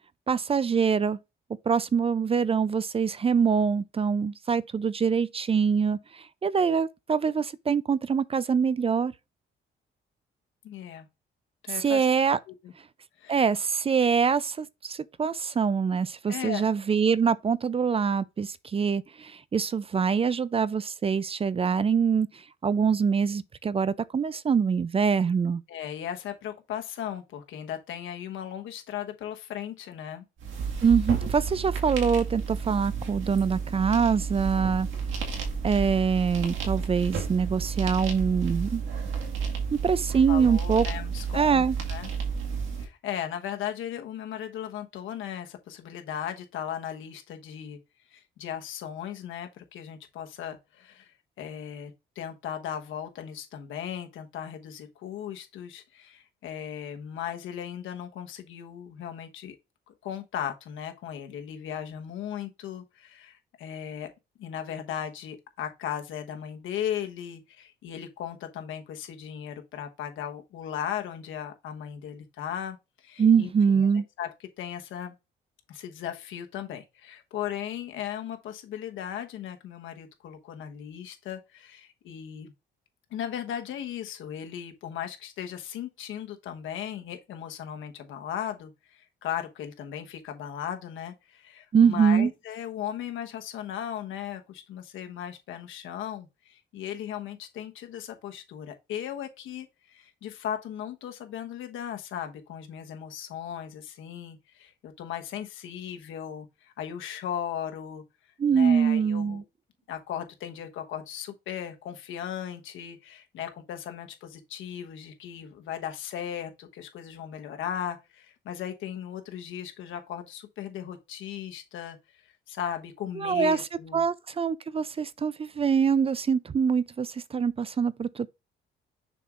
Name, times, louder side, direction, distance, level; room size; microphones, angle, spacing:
voice 1, 0.3-1.2 1.7-9.1 11.7-12.4 13.3-22.3 22.6-25.6 30.8-34.9 35.6-38.8 39.7-40.9 41.3-41.8 73.2-74.1 91.7-92.3 108.4-109.4 123.2-123.6 123.9-128.3, right 6 dB, 30° right, 0.4 m, -24 dB
voice 2, 10.6-11.1 11.6-12.0 12.5-12.7 13.2-13.4 16.3-16.7 25.7-30.2 40.3-42.1 42.8-47.8 48.1-59.6 59.9-64.1 64.4-73.9 74.2-74.3 74.6-75.1 75.7-82.5 83.1-108.0 108.5-109.4 109.9-124.0, left 9 dB, 80° left, 1.2 m, -37 dB
sound 1, 30.4-42.8, right 5 dB, 75° right, 1.8 m, -31 dB
6.7 x 6.1 x 2.5 m
cardioid pair, 90°, 20 cm